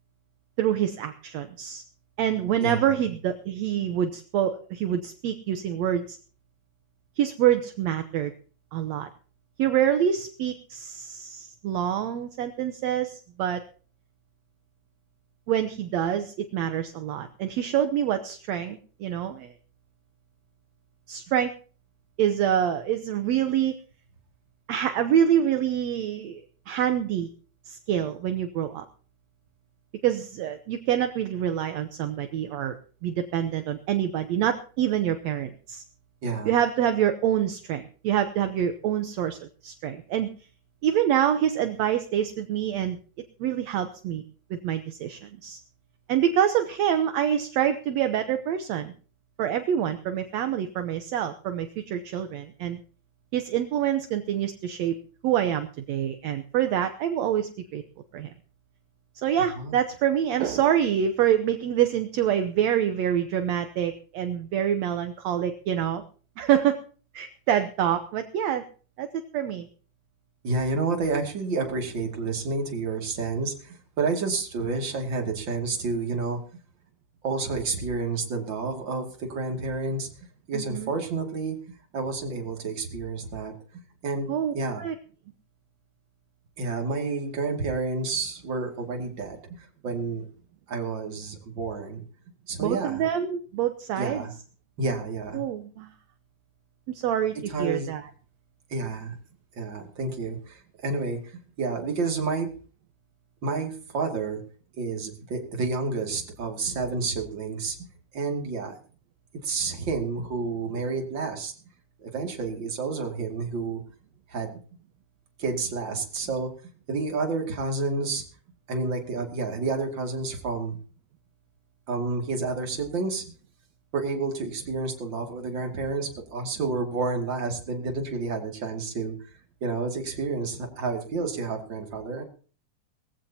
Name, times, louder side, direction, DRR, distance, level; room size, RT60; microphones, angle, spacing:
voice 1, 0.6-1.8 2.2-6.2 7.2-8.3 8.7-9.1 9.6-13.6 15.5-19.5 21.1-21.5 22.2-23.7 24.7-26.4 26.7-27.3 27.7-28.9 30.0-32.8 33.0-35.8 36.5-40.3 40.8-43.0 43.4-44.2 44.5-45.6 46.1-48.9 49.4-52.8 53.3-55.0 55.2-57.8 58.1-58.3 59.2-66.0 66.4-66.8 67.1-68.6 69.0-69.1 69.3-69.7 80.5-80.9 84.3-85.0 92.6-94.3 95.3-95.9 96.9-98.1, right 10 dB, 70° right, 8 dB, 1.8 m, -26 dB
voice 2, 36.2-36.5 59.6-59.7 70.4-76.4 77.2-80.1 80.5-81.6 81.9-83.5 84.0-84.8 86.6-90.3 90.7-92.0 92.5-93.0 94.0-94.3 94.8-95.4 97.5-97.9 98.7-99.1 99.6-102.5 103.4-104.4 104.7-107.8 108.1-108.7 109.4-111.5 112.0-113.8 114.3-114.6 115.4-116.5 116.9-118.2 118.7-120.8 121.9-123.2 123.9-129.1 129.6-132.2, right 4 dB, 35° right, 3 dB, 2.7 m, -30 dB
20.5 x 15.0 x 2.8 m, 0.39 s
omnidirectional pair, 3.9 m